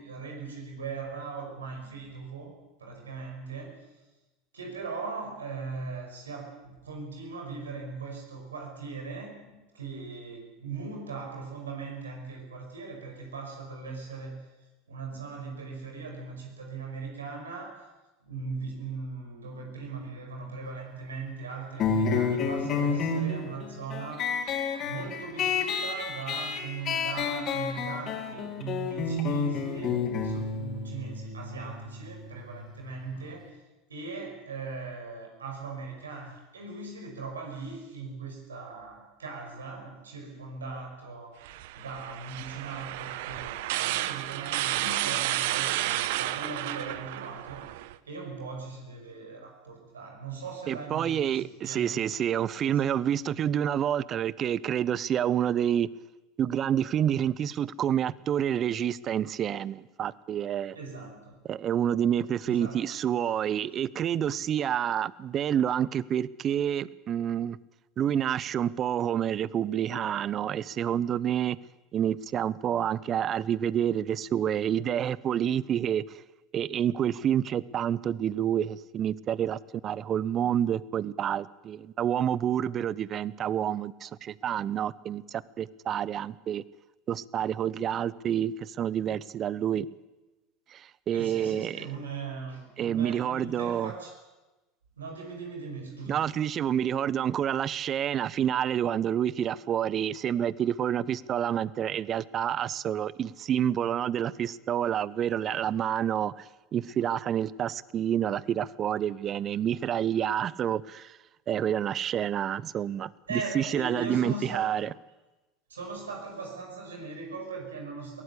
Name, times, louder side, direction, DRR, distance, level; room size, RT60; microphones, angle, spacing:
voice 1, 0.0-3.9 4.5-14.4 14.9-17.9 18.2-24.4 24.8-33.6 33.9-41.5 41.7-47.8 48.1-52.0 60.7-61.4 62.5-62.8 91.1-94.1 95.0-96.3 113.3-114.7 115.7-118.2, right 4 dB, 85° right, 2 dB, 5.6 m, -39 dB
sound 1, 21.8-32.9, left 5 dB, 45° left, 4.5 m, -30 dB
sound 2, 41.4-47.9, right 15 dB, 70° right, 0.9 m, -31 dB
voice 2, 50.7-55.9 56.4-60.7 61.5-67.6 68.0-71.6 71.9-76.0 76.5-86.6 87.1-89.9 90.7-91.9 92.8-93.9 96.1-111.2 111.5-114.9, right 9 dB, 40° right, 21 dB, 0.8 m, -28 dB
22.5 x 17.5 x 8.4 m, 1.1 s
hypercardioid pair, 80°, 0 cm